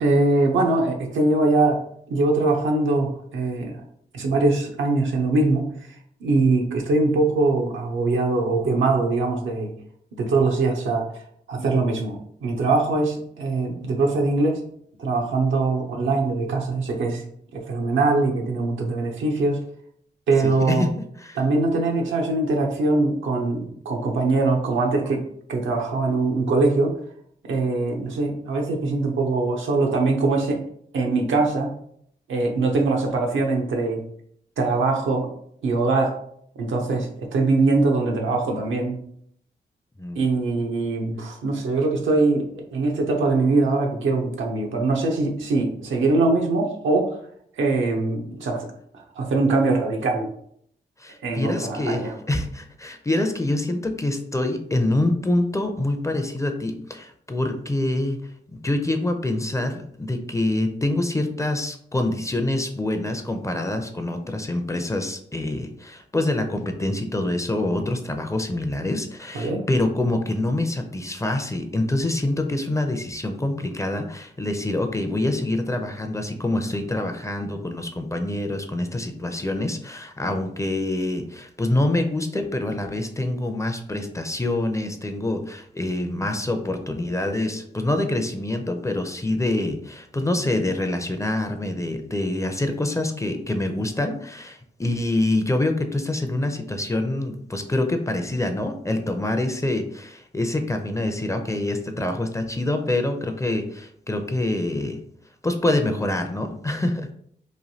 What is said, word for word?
Eh, bueno, eh, es que llevo ya, llevo trabajando eh, hace varios años en lo mismo y que estoy un poco agobiado o quemado, digamos, de, de todos los días a hacer lo mismo. Mi trabajo es eh, de profe de inglés, trabajando online desde casa. Sé que es, es fenomenal y que tiene un montón de beneficios, Sí. pero también no tener, ¿sabes?, una interacción con, con compañeros como antes que, que trabajaba en un, un colegio. Eh, no sé, a veces me siento un poco solo, también como ese, en mi casa eh, no tengo la separación entre trabajo y hogar, entonces estoy viviendo donde trabajo también. Mm. Y pf, no sé, yo creo que estoy en esta etapa de mi vida ahora que quiero un cambio, pero no sé si, si seguir en lo mismo o, eh, o sea, hacer un cambio radical en Vieras otra que área. vieras que yo siento que estoy en un punto muy parecido a ti, porque yo llego a pensar de que tengo ciertas condiciones buenas comparadas con otras empresas, eh, pues de la competencia y todo eso, o otros trabajos similares, ¿Vale? pero como que no me satisface. Entonces siento que es una decisión complicada el decir, ok, voy a seguir trabajando así como estoy trabajando con los compañeros, con estas situaciones, aunque pues no me guste, pero a la vez tengo más prestaciones, tengo eh, más oportunidades, pues no de crecimiento, pero sí de, pues no sé, de relacionarme, de, de hacer cosas que, que me gustan. Y yo veo que tú estás en una situación, pues creo que parecida, ¿no? El tomar ese, ese camino de decir, ok, este trabajo está chido, pero creo que, creo que, pues puede mejorar, ¿no?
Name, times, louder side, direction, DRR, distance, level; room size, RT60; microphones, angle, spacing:
voice 1, 0.0-1.8 2.1-3.8 4.1-5.9 6.2-9.7 10.1-11.0 11.5-14.6 15.0-17.2 17.5-19.6 20.3-20.9 21.4-27.0 27.4-30.6 30.9-31.8 32.3-34.0 34.6-35.3 35.6-36.1 36.6-39.0 40.1-47.2 47.6-48.7 48.9-50.3 51.2-52.1 69.3-69.6, right 3 dB, 85° right, 1 dB, 0.6 m, -22 dB
voice 2, 51.0-58.2 58.5-105.0 105.4-107.1, left 1 dB, 15° left, 6 dB, 0.4 m, -26 dB
3.1 x 2.2 x 2.6 m, 0.67 s
cardioid pair, 50°, 20 cm